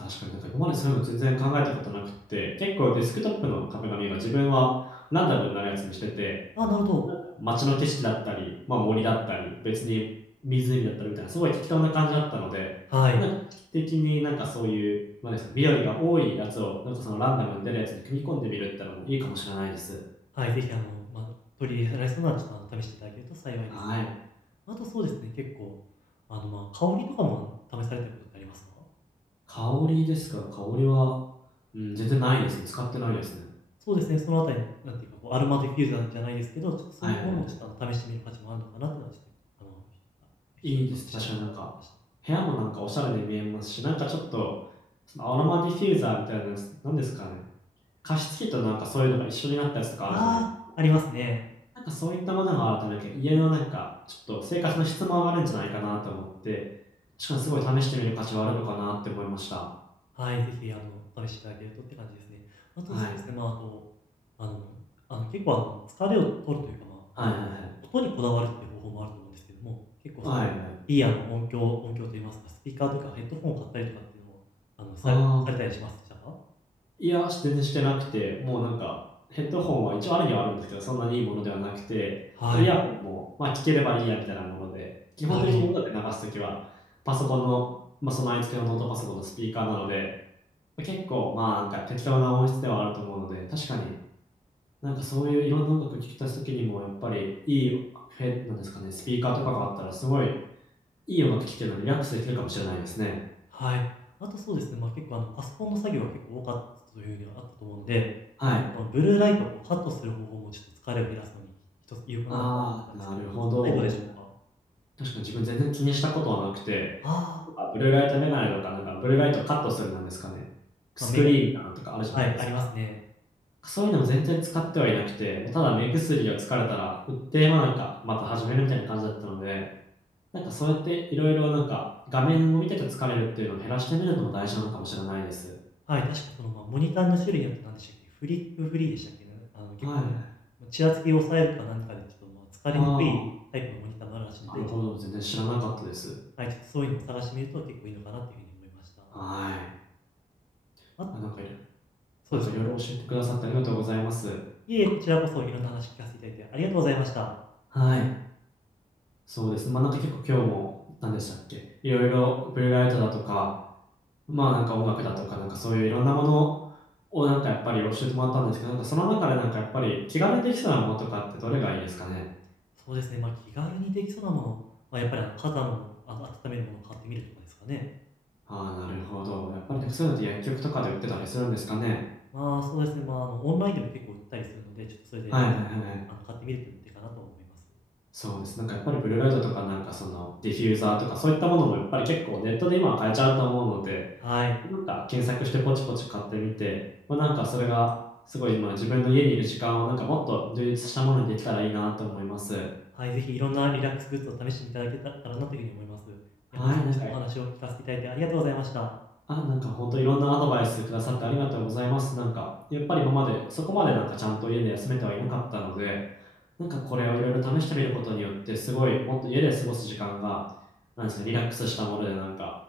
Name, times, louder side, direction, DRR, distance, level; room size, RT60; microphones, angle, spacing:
voice 1, 0.0-2.0 2.3-6.3 7.1-10.1 10.4-12.7 13.2-13.3 13.7-15.0 15.2-20.0 23.7-24.1 29.5-31.1 31.7-33.5 37.0-37.4 40.6-41.7 42.2-44.5 45.1-47.4 48.0-50.4 51.8-53.8 54.3-56.6 57.2-59.7 62.9-63.1 67.2-67.7 70.2-70.7 75.0-75.4 77.0-78.9 79.3-82.1 82.5-84.9 85.2-86.5 87.0-87.7 88.0-90.1 90.8-93.9 94.8-97.8 98.1-100.3 101.1-103.2 108.4-108.7 112.3-114.0 115.0-116.9 117.6-120.4 121.0-122.3 123.6-129.6 130.3-135.5 139.8-140.3 142.7-143.2 144.4-146.1 149.1-149.7 151.1-151.3 152.3-154.4 157.7-158.1 159.3-160.7 161.0-163.5 164.3-166.5 167.1-172.2 178.5-182.0 185.3-186.0 188.1-194.0 194.6-196.8 197.1-197.9 198.3-202.7 206.5-207.1 209.3-212.4 212.7-216.3 216.6-220.4 221.0-222.5, left 1 dB, 25° left, -5 dB, 0.9 m, -27 dB
voice 2, 6.6-7.1 12.9-13.2 20.3-21.3 21.6-23.7 24.7-25.3 25.6-25.7 26.3-28.0 28.3-28.6 33.9-35.0 35.2-36.7 37.0-39.1 39.6-39.8 41.1-41.3 50.1-50.5 50.8-51.4 60.2-61.7 62.0-62.4 62.9-63.8 64.4-64.8 65.1-67.3 67.9-69.7 70.2-70.5 70.9-72.3 72.8-73.8 74.1-74.4 74.8-75.2 75.5-75.9 76.2-76.3 82.4-82.7 85.3-85.7 103.5-103.8 104.3-106.6 106.9-108.1 108.7-109.3 109.6-110.5 110.8-111.5 112.1-112.6 113.6-114.3 117.0-117.4 121.0-121.3 122.1-123.0 135.9-137.9 138.2-140.1 140.7-143.2 143.5-144.6 146.4-148.4 152.3-152.6 154.7-157.3 172.9-174.6 174.9-177.2 177.6-177.8 182.3-184.9 185.1-185.4 186.1-187.3 194.2-194.6 203.0-206.2 206.5-206.7 207.1-208.9, left 2 dB, 75° left, 2 dB, 0.5 m, -29 dB
4.1 x 2.6 x 2.2 m, 0.71 s
wide cardioid pair, 100°, 14 cm